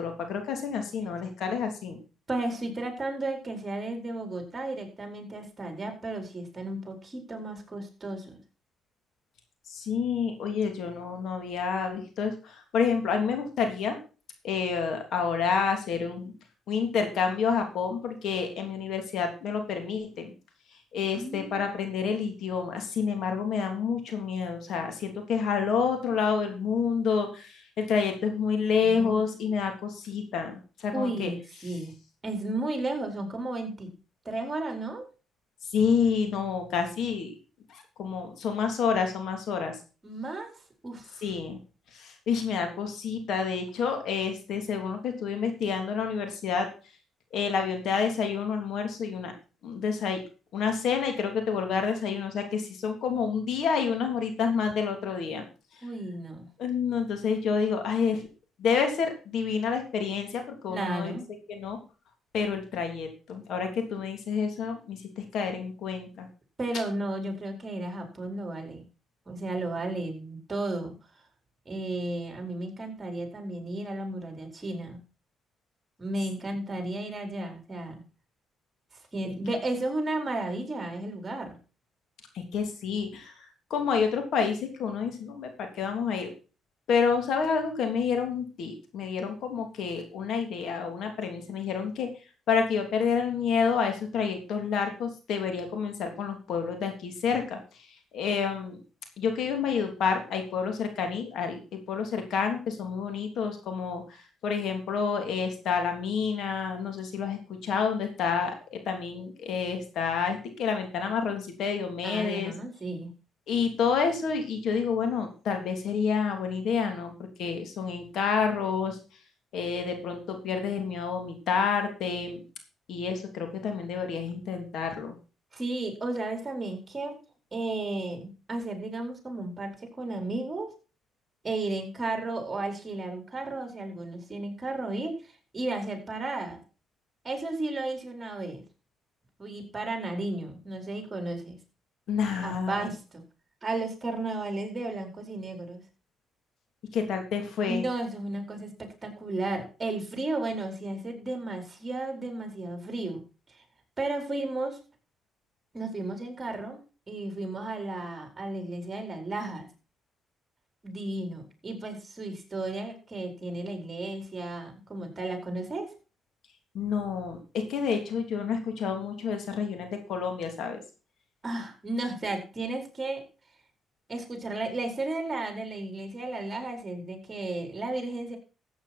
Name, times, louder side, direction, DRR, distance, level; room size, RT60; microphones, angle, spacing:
voice 1, 0.0-2.0 9.7-14.0 14.4-16.3 16.7-20.3 20.9-31.3 35.7-37.3 37.7-39.8 41.2-41.6 41.9-46.7 47.3-49.3 49.6-50.2 50.5-55.5 56.6-58.2 58.6-61.1 61.5-61.8 62.3-66.3 79.2-79.3 82.3-83.3 83.7-86.3 86.9-92.1 92.5-97.6 98.1-98.8 99.2-104.0 104.4-112.5 113.5-117.1 117.4-119.0 119.5-122.4 122.9-125.1 142.1-142.9 146.9-147.8 166.7-167.4 167.7-170.8, left 6 dB, 75° left, 5 dB, 3.2 m, -29 dB
voice 2, 2.3-8.4 21.2-21.7 28.8-29.2 30.9-32.0 32.2-33.9 34.2-35.0 40.0-40.5 40.8-41.3 55.8-56.5 60.7-61.3 66.6-68.9 69.3-70.9 71.7-75.0 76.0-78.0 79.1-81.6 112.0-113.1 125.5-127.2 127.5-130.7 131.4-135.2 135.5-136.6 137.2-138.6 139.4-141.6 142.4-143.2 143.6-145.8 147.7-153.2 154.0-154.8 155.7-156.8 157.1-159.7 160.8-165.9 171.4-173.2 174.1-178.4, right 2 dB, 25° right, 4 dB, 4.5 m, -33 dB
14.0 x 8.7 x 4.4 m, 0.34 s
cardioid pair, 90°, 0 cm